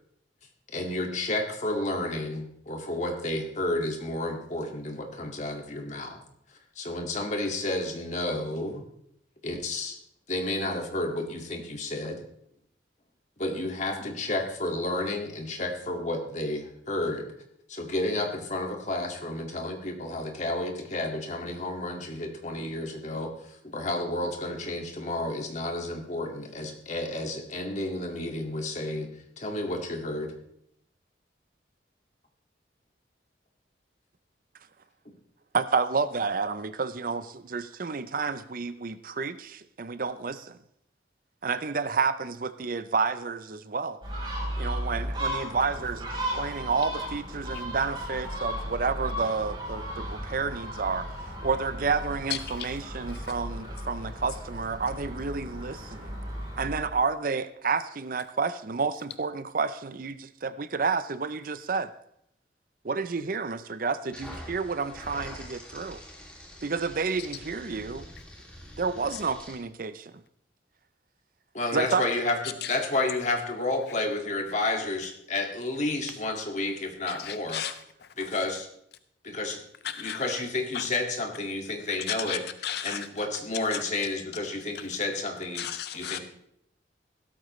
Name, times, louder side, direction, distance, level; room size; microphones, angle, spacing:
voice 1, 0.7-6.2 6.8-8.8 9.4-10.0 10.3-12.2 13.4-17.3 17.7-29.1 29.4-30.3 35.1-35.2 71.5-77.6 78.2-78.7 79.2-79.6 80.0-82.4 82.8-85.6 85.9-86.2, left 2 dB, 40° left, 2.1 m, -31 dB
voice 2, 35.5-40.6 41.4-44.0 44.5-51.1 51.4-56.1 56.6-61.9 62.8-66.0 66.6-68.1 68.8-70.1 71.7-72.1, right 4 dB, 50° right, 0.6 m, -30 dB
Gull seagull, 44.0-56.9, equal, 25° right, 4.6 m, -35 dB
voice 3, 52.3-52.8 53.1-53.4 69.1-69.2 72.6-72.7 77.1-78.5 79.8-80.3 80.7-80.8 81.9-83.1 83.7-83.8 84.7-84.9 85.5-86.2, left 10 dB, 60° left, 0.4 m, -35 dB
sound 1, 64.1-69.6, equal, 5° left, 2.7 m, -45 dB
16.0 x 13.0 x 3.2 m
head